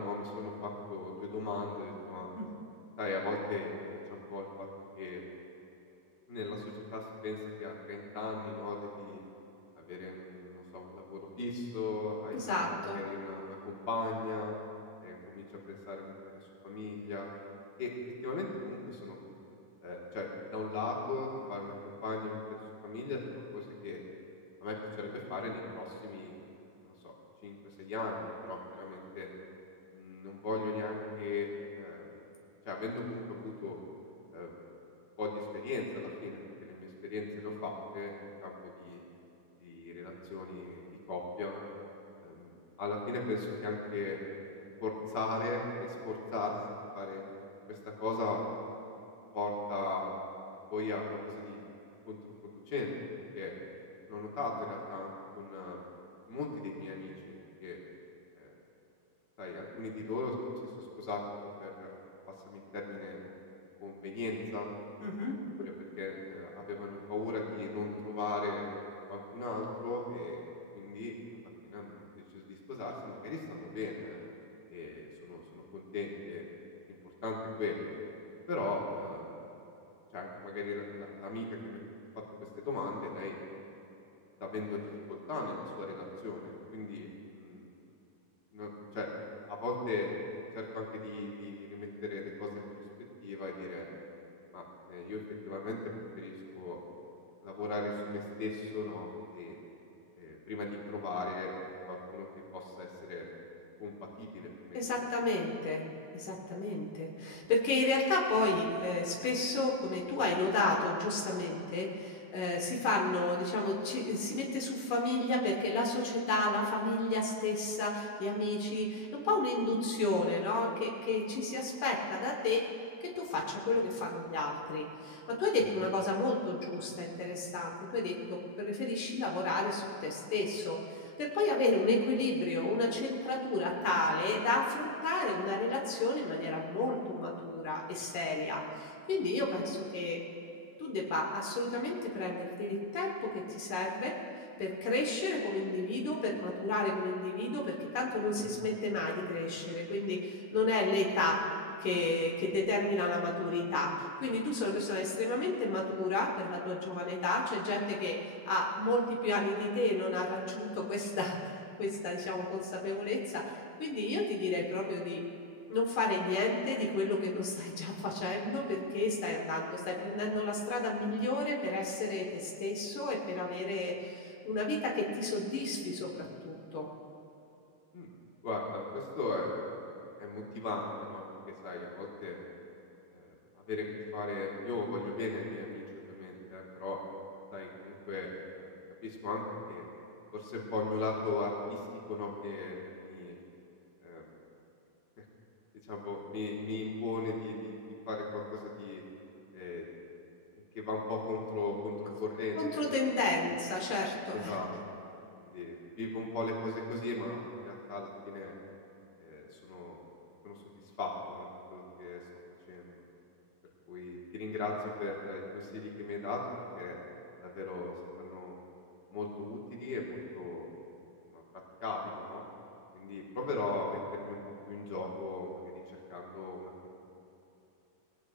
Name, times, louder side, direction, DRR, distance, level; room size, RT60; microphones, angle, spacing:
voice 1, 0.0-2.3 3.0-4.7 5.0-5.2 6.3-6.6 6.9-9.2 9.8-14.6 15.0-16.1 16.6-17.3 17.8-17.9 18.2-19.2 19.8-21.8 22.0-22.6 22.8-24.0 24.6-26.3 26.8-27.1 27.4-29.3 29.9-31.5 31.8-32.1 32.7-33.8 34.3-34.5 35.2-39.0 39.6-41.6 42.2-42.5 42.8-44.2 44.8-47.3 47.7-48.4 49.3-50.1 50.7-51.6 52.1-52.9 53.3-53.5 54.1-55.8 56.3-57.8 58.4-58.5 59.4-60.3 60.8-61.2 61.6-62.0 62.5-63.2 63.8-64.7 65.2-65.7 66.0-68.7 69.1-70.4 70.7-72.0 72.3-74.2 74.7-76.4 76.9-77.0 77.2-77.9 78.5-79.3 80.1-81.8 82.6-83.4 84.4-87.7 88.5-89.1 89.5-90.1 90.5-92.6 93.2-93.9 94.5-95.8 96.1-96.8 97.4-99.6 100.2-101.5 101.9-102.3 102.5-103.3 103.8-105.1 148.4-148.6 177.9-178.1 178.4-179.7 180.2-181.2 181.6-182.4 183.1-183.4 183.7-183.9 184.1-187.0 187.5-188.3 188.6-188.8 189.0-189.9 190.3-193.4 194.0-194.3 195.9-199.0 199.5-199.8 200.7-203.5 204.3-204.7 205.4-208.6 209.2-210.0 210.4-212.2 212.7-213.0 213.9-216.4 216.7-217.0 217.4-218.6 219.1-220.7 221.3-222.4 222.9-224.4 224.7-225.8 226.1-226.7, left 3 dB, 40° left, -2 dB, 2.0 m, -38 dB
voice 2, 12.3-13.0 65.0-65.4 104.7-105.8 106.1-122.6 123.0-140.2 140.8-144.2 144.6-151.4 151.8-158.2 158.5-161.5 161.8-163.5 163.8-165.2 165.7-176.9 202.6-204.6, left 2 dB, 80° left, 0 dB, 3.2 m, -32 dB
20.5 x 17.0 x 2.6 m, 2.9 s
omnidirectional pair, 3.5 m